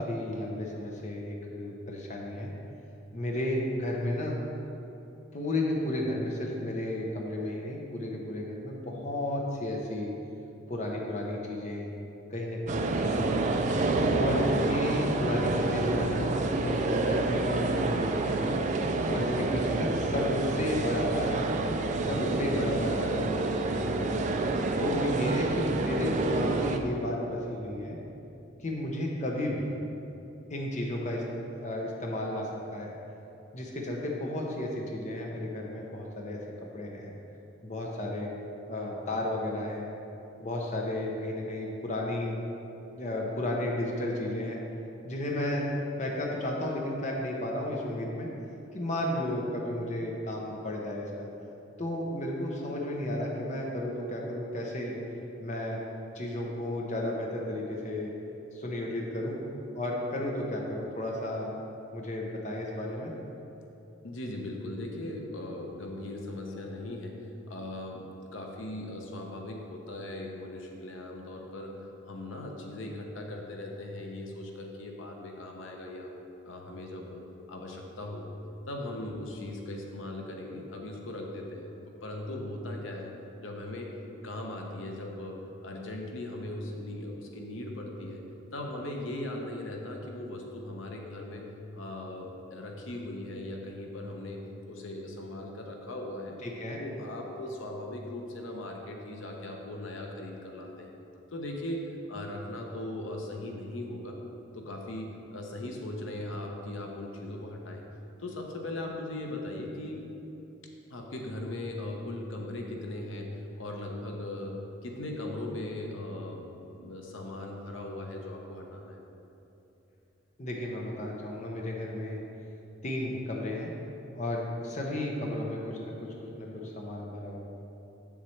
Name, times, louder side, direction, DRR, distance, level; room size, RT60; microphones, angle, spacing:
voice 1, 0.0-2.5 3.1-4.4 5.3-10.1 10.7-11.9 12.3-13.6 14.1-18.6 19.1-21.5 22.0-24.2 24.8-28.0 28.6-29.8 30.5-31.2 31.5-32.9 33.5-36.4 36.7-37.1 37.6-38.3 38.7-39.9 40.4-42.4 42.9-44.6 45.0-45.7 46.0-48.3 48.7-51.3 51.8-54.9 55.4-55.8 56.1-58.1 58.5-59.4 59.7-61.5 61.9-63.1 96.4-96.8 120.4-122.2 122.8-123.7 124.1-125.9 126.4-127.4, left 1 dB, 35° left, -1 dB, 0.7 m, -33 dB
sound 1, 12.7-26.8, right 2 dB, 35° right, 0.3 m, -28 dB
voice 2, 64.0-76.1 76.5-77.2 77.5-78.4 78.7-83.1 83.4-83.9 84.2-88.2 88.5-94.4 94.7-96.4 96.8-100.9 101.3-104.2 104.5-107.8 108.2-110.0 110.9-113.3 113.6-114.6 114.8-116.5 116.8-119.0, left 1 dB, 75° left, 1 dB, 0.8 m, -39 dB
7.3 x 7.0 x 3.2 m, 2.9 s
head